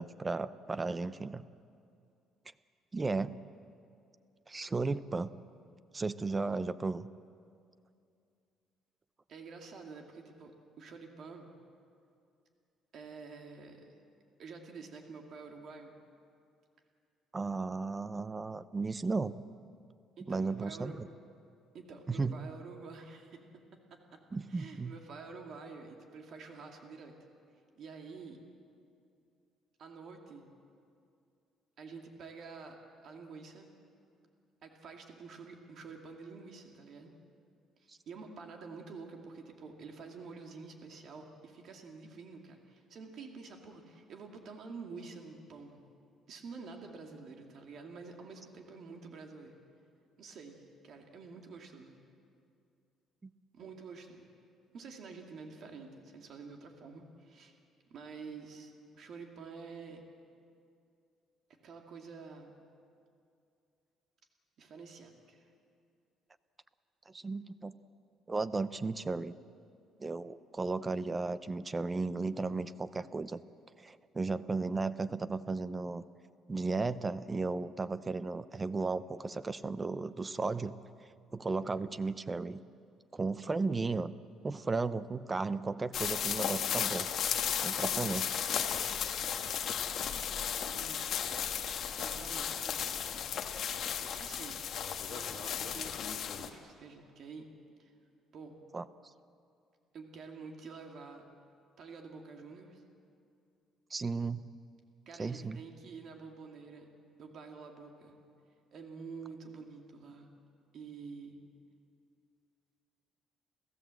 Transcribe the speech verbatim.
para para a Argentina. E é choripã. Não sei se tu já, já provou. É engraçado, né? Porque, tipo, o choripã, é... eu já te disse, né, que meu pai é uruguaio. Ah, nisso não. Então, Mas meu eu pai não é sabia. uruguaio. Então, meu pai é uruguaio. Meu pai é uruguaio e, tipo, ele faz churrasco direto. E aí, à noite, a gente pega a linguiça, aí faz, tipo, um chori- um choripã de linguiça, tá ligado? E é uma parada muito louca, porque, tipo, ele faz um molhozinho especial e fica assim, divino, cara. Você nunca ia pensar, porra, eu vou botar uma linguiça no pão. Isso não é nada brasileiro, tá ligado? Mas ao mesmo tempo é muito brasileiro. Não sei, cara, é muito gostoso. Muito gostoso. Não sei se na Argentina é diferente, se eles fazem de outra forma. Mas o choripã é é aquela coisa diferenciada, cara. Deve ser muito bom. Eu adoro chimichurri. Eu colocaria chimichurri em literalmente qualquer coisa. Eu já provei na época que eu tava fazendo dieta e eu tava querendo regular um pouco essa questão do, do sódio. Eu colocava o chimichurri com franguinho, com frango, com carne, qualquer coisa que vai ficar bom. É impressionante. Assim, Eu gosto de churrasco, eu gosto de botar muito frango. se a gente quer ir, pô, Vamos. eu quero muito te levar, tá ligado, Boca Juniors? Sim, Cara, a sei gente sim. tem que ir na Bomboneira, no bairro La Boca. É muito bonito lá. E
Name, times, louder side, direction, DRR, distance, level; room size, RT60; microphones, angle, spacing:
voice 1, 0.0-1.4 2.9-3.4 4.5-5.3 5.9-7.1 17.3-19.3 20.2-21.1 22.1-22.4 24.3-24.9 53.2-53.3 67.1-67.7 68.3-69.4 70.0-73.4 73.8-76.0 76.5-80.7 81.3-82.6 83.1-84.1 84.4-87.1 87.6-88.3 98.7-98.9 103.9-104.4 105.2-105.6, right 3 dB, 15° right, 15 dB, 0.6 m, -35 dB
voice 2, 9.3-11.5 12.9-14.0 14.4-15.9 20.2-21.0 21.7-23.4 23.9-24.2 24.5-27.1 27.8-28.4 29.8-30.5 31.8-32.8 33.0-33.7 34.6-37.1 37.8-45.8 46.3-49.6 50.2-52.0 53.5-54.2 54.7-57.5 57.9-60.0 61.6-62.7 64.6-65.5 90.4-91.2 92.0-93.4 94.1-94.6 95.1-97.5 97.8-97.9 98.3-98.6 99.9-101.2 101.8-102.8 105.1-106.9 107.2-108.2 108.7-110.3 110.7-111.4, right 4 dB, 45° right, 2 dB, 2.3 m, -48 dB
sound 1, 85.9-96.5, left 8 dB, 50° left, 1.5 m, -34 dB
30.0 x 15.5 x 7.7 m, 2.4 s
cardioid pair, 160°, 0 cm